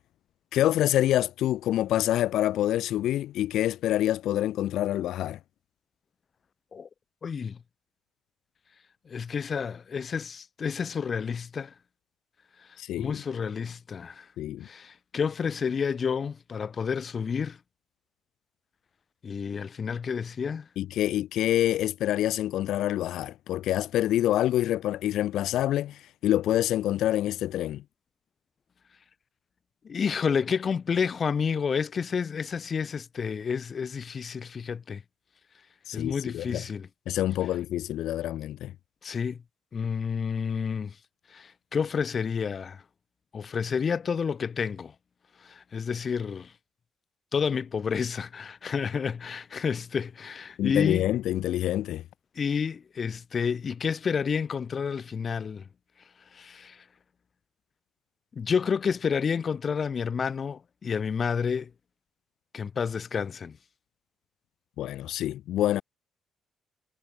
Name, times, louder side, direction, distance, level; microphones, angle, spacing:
voice 1, 0.5-5.4 12.8-13.2 14.4-14.7 20.8-27.8 35.9-36.6 37.1-38.7 50.6-52.0 64.8-65.8, left 13 dB, 80° left, 0.6 m, -26 dB
voice 2, 7.2-7.6 9.1-11.7 13.0-14.2 14.6-17.6 19.2-20.7 29.8-35.0 35.9-36.9 39.0-39.4 39.7-40.9 41.3-42.8 43.3-44.9 45.4-46.5 47.3-51.1 52.4-55.6 56.3-56.8 58.3-61.7 62.5-63.6, left 6 dB, 45° left, 1.2 m, -30 dB
cardioid pair, 90°, 0 cm